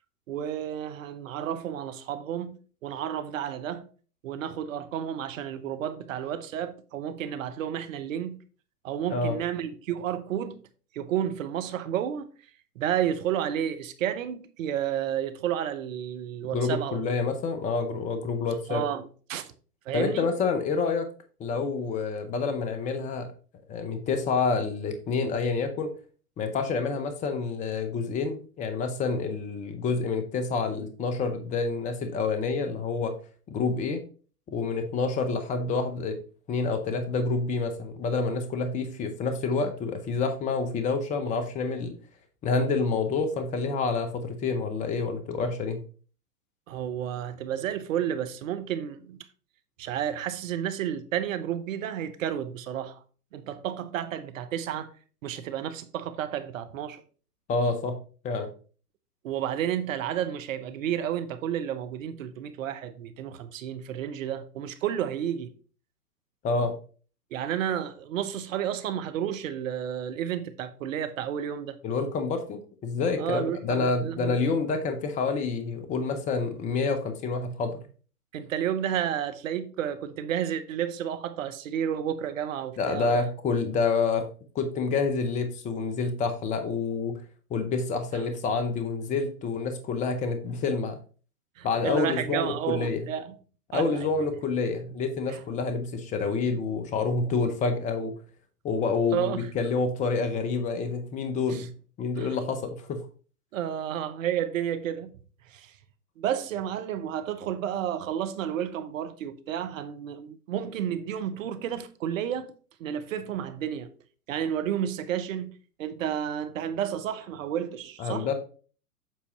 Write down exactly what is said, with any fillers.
وهنعرفهم على اصحابهم ونعرف ده على ده، وناخد ارقامهم عشان الجروبات بتاع الواتساب، او ممكن نبعت لهم احنا اللينك، او ممكن اه نعمل كيو ار كود يكون في المسرح جوه، ده يدخلوا عليه سكاننج، يدخلوا على جروب الواتساب على الكلية طول. مثلا، اه جروب, آه، جروب الواتساب. اه، طب انت فاهمني. مثلا ايه رأيك لو آه، بدل ما نعملها آه، من تسعة لاتنين ايا يكن، ما ينفعش نعملها مثلا آه، جزئين؟ يعني مثلا الجزء من تسعة ل اتناشر ده الناس الأولانية اللي هو جروب A، ومن اتناشر لحد واحد اتنين أو تلاتة ده جروب B مثلا، بدل ما الناس كلها تيجي في, في نفس الوقت ويبقى في زحمة وفي دوشة ما نعرفش نعمل نهندل الموضوع، فنخليها على فترتين، ولا ايه؟ ولا تبقى وحشة دي؟ هو هتبقى زي الفل، بس ممكن، مش عارف، حاسس الناس التانية جروب بي ده هيتكروت بصراحة. انت الطاقة بتاعتك بتاع تسعة مش هتبقى نفس الطاقة بتاعتك بتاع اتناشر. اه صح فعلا. وبعدين انت العدد مش هيبقى كبير قوي، انت كل اللي موجودين تلتمية واحد، ميتين وخمسين في الرينج ده، ومش كله هيجي. اه يعني انا نص اصحابي اصلا ما حضروش ال- الايفنت بتاع الكلية بتاع اول يوم ده. الويلكم بارتي ازاي اه، الكلام ده؟ ده الويلكم انا ده انا بارتي. اليوم ده كان في حوالي قول مثلا مية وخمسين واحد حضر. انت اليوم ده هتلاقيك كنت مجهز اللبس بقى وحاطه على السرير، وبكره جامعة ده وبتاع ده و... كل ده كنت مجهز اللبس ونزلت احلق و... ولبست احسن لبس عندي ونزلت، والناس كلها كانت بتلمع بعد اللي اول رايح اسبوع من الجامعة اهو الكلية. وبتاع. اول ايوه، اسبوع ايوه. من الكلية لقيت الناس كلها لبس الشراويل وشعرهم طول فجأة و... وبقوا اه، بيتكلموا بطريقة غريبة. ايه ده؟ مين دول؟ مين دول؟ ايه اللي حصل؟ اه، هي الدنيا كده. بس يا معلم، وهتدخل بقى، خلصنا الويلكم بارتي وبتاع، هن... ممكن نديهم تور كده في الكلية، نلففهم على الدنيا، يعني نوريهم السكاشن. انت انت هندسة صح؟ ما حولتش صح؟ هندسة.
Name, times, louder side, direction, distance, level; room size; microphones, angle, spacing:
voice 1, 0.3-3.9 4.2-8.4 8.8-10.6 10.9-12.3 12.8-17.0 18.7-19.5 19.9-20.3 46.7-49.2 49.8-53.0 53.3-54.9 55.2-57.0 59.2-65.5 67.3-71.8 73.2-74.3 78.3-83.2 91.6-93.4 93.7-94.1 95.3-95.4 99.1-99.5 101.5-101.7 102.2-102.4 103.5-105.1 105.5-105.7 106.2-112.5 112.8-113.9 114.3-118.3, right 10 dB, 55° right, 0.9 m, -31 dB
voice 2, 16.5-18.8 19.9-21.0 21.4-23.3 23.7-25.9 26.4-33.1 33.5-34.0 34.5-36.2 36.5-41.9 42.4-45.8 57.5-58.0 58.2-58.5 66.4-66.8 71.8-77.8 82.8-84.2 84.5-87.2 87.5-91.0 91.6-93.0 93.7-98.1 98.6-101.7 102.0-103.1 118.0-118.3, left 4 dB, 15° left, 0.7 m, -28 dB
7.6 x 4.1 x 4.1 m
hypercardioid pair, 120°, 46 cm